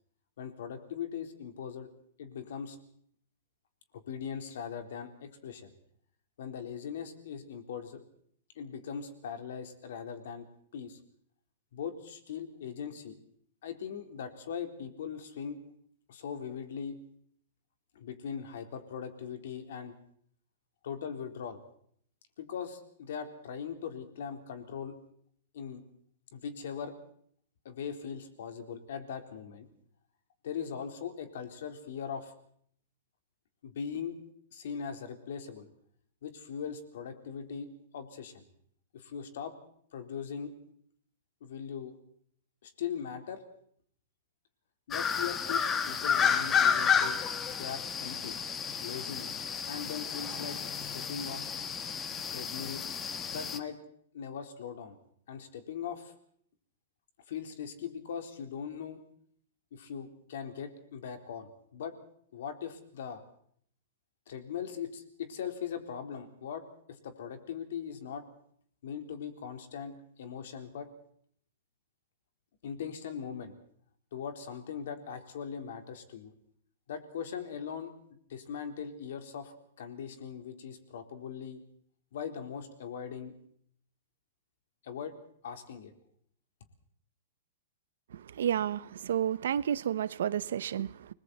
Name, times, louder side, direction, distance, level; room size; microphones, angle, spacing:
voice 1, 0.4-1.9 2.2-2.8 3.9-5.7 6.4-8.1 8.6-11.0 11.7-13.2 13.6-15.6 16.1-17.0 17.9-20.0 20.8-21.6 22.4-25.0 25.5-25.8 26.3-27.0 27.6-29.7 30.4-32.3 33.6-34.2 34.5-35.7 36.2-38.4 38.9-39.6 39.9-40.5 41.4-41.9 42.6-43.4 44.9-47.2 47.6-48.4 48.8-51.5 52.3-52.8 53.3-53.8 54.1-55.0 55.3-56.1 57.3-59.0 59.7-62.0 62.3-63.2 64.3-68.3 68.8-70.9 72.6-73.5 74.1-76.3 76.9-77.9 78.3-81.6 82.1-83.3 84.8-85.2 85.4-85.9, left 7 dB, 70° left, 3.9 m, -40 dB
sound 1, 44.9-53.6, left 7 dB, 20° left, 1.5 m, -31 dB
voice 2, 88.1-91.1, right 9 dB, 80° right, 1.0 m, -31 dB
29.5 x 21.0 x 4.3 m
hypercardioid pair, 150°, 0 cm